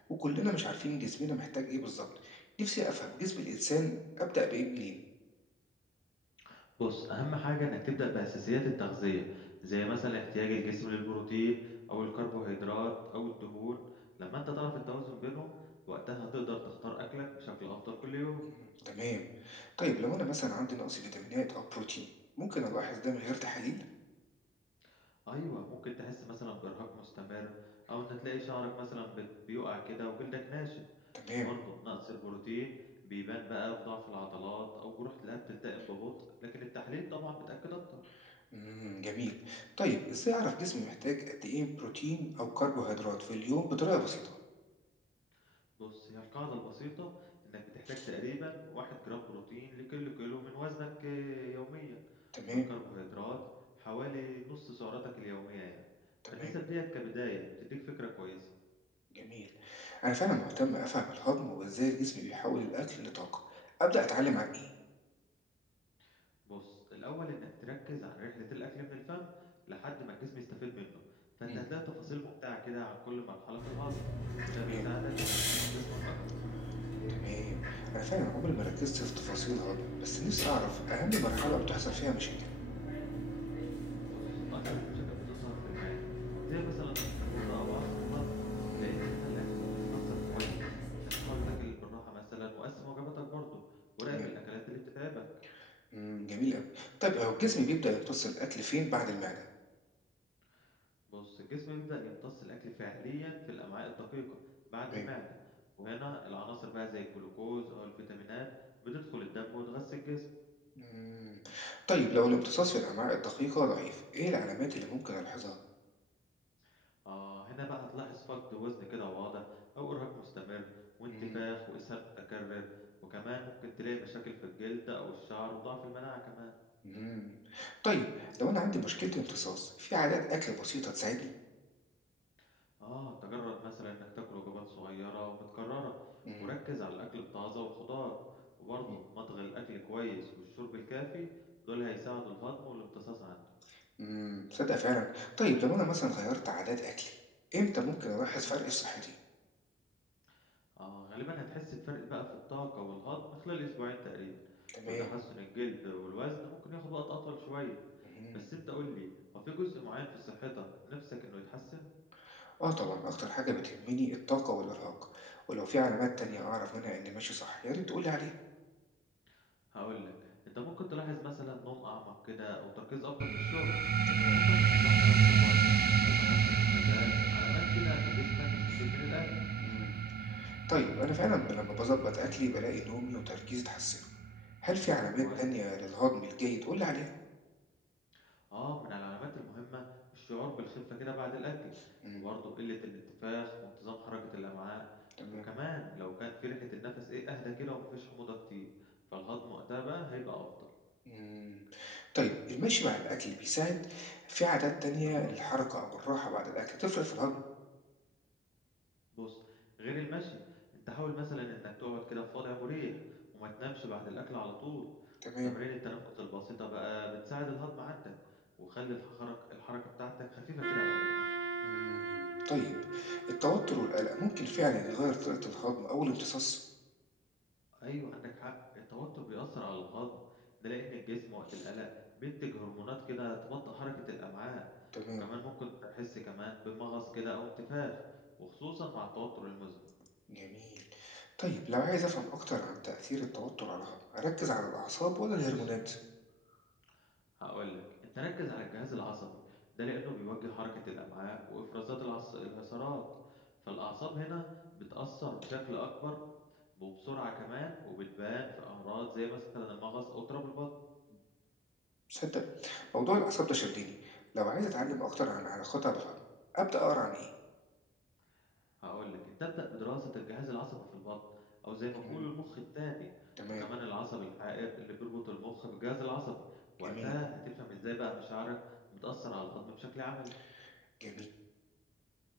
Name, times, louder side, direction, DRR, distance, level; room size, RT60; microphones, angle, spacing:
voice 1, 0.1-5.0 18.9-22.1 22.4-23.8 31.1-31.5 38.2-44.4 47.9-48.1 52.3-52.7 56.2-56.5 59.1-64.7 71.5-71.6 74.5-74.8 76.6-82.5 88.7-89.0 94.1-94.3 95.4-99.5 104.9-105.1 110.8-115.6 121.1-121.4 126.8-131.3 136.2-136.5 138.9-139.0 143.6-147.2 147.5-149.2 154.7-155.1 158.1-158.4 162.1-168.4 174.1-174.4 178.7-178.8 179.6-179.9 180.2-184.0 184.6-187.1 192.0-192.3 195.2-195.5 201.1-207.4 215.2-215.5 221.6-226.6 231.5-231.7 234.9-235.2 240.3-246.0 262.1-266.1 266.5-267.3 272.0-272.3 273.4-273.7 276.8-277.1 280.5-281.3, left 1 dB, 30° left, -1 dB, 2.5 m, -35 dB
voice 2, 6.4-15.5 15.9-18.4 24.8-30.8 31.3-32.7 33.0-36.1 36.5-38.0 45.4-53.4 53.8-55.8 56.3-58.5 66.0-66.2 66.5-71.0 71.4-73.9 74.5-76.1 83.7-88.2 88.5-90.6 91.1-93.6 94.0-95.3 100.5-100.7 101.1-104.4 104.7-105.3 105.8-108.5 108.8-110.2 116.7-120.7 121.0-122.0 122.3-122.6 123.1-126.5 132.4-136.1 136.4-138.1 138.6-141.3 141.6-143.4 148.3-148.6 150.3-150.4 150.8-159.1 159.4-161.9 166.3-166.5 169.3-169.4 169.7-175.5 176.2-178.6 178.9-179.4 185.2-185.5 188.1-189.8 190.1-195.1 195.4-200.7 205.0-205.3 209.1-215.2 215.4-218.4 218.7-221.2 227.7-230.1 230.3-231.9 232.2-234.9 235.2-238.0 238.4-239.8 245.3-245.7 247.4-247.8 248.1-253.0 253.3-254.5 254.7-256.1 256.8-260.7 268.8-273.3 273.6-280.3, left 2 dB, 75° left, 1 dB, 1.4 m, -42 dB
sound 1, 73.6-91.6, left 1 dB, 55° left, 3.6 m, -39 dB
sound 2, 173.2-184.2, right 7 dB, 50° right, 0.4 m, -30 dB
Trumpet, 220.6-225.7, right 5 dB, 75° right, 0.8 m, -39 dB
23.5 x 11.5 x 2.9 m, 1.2 s
wide cardioid pair, 60°, 21 cm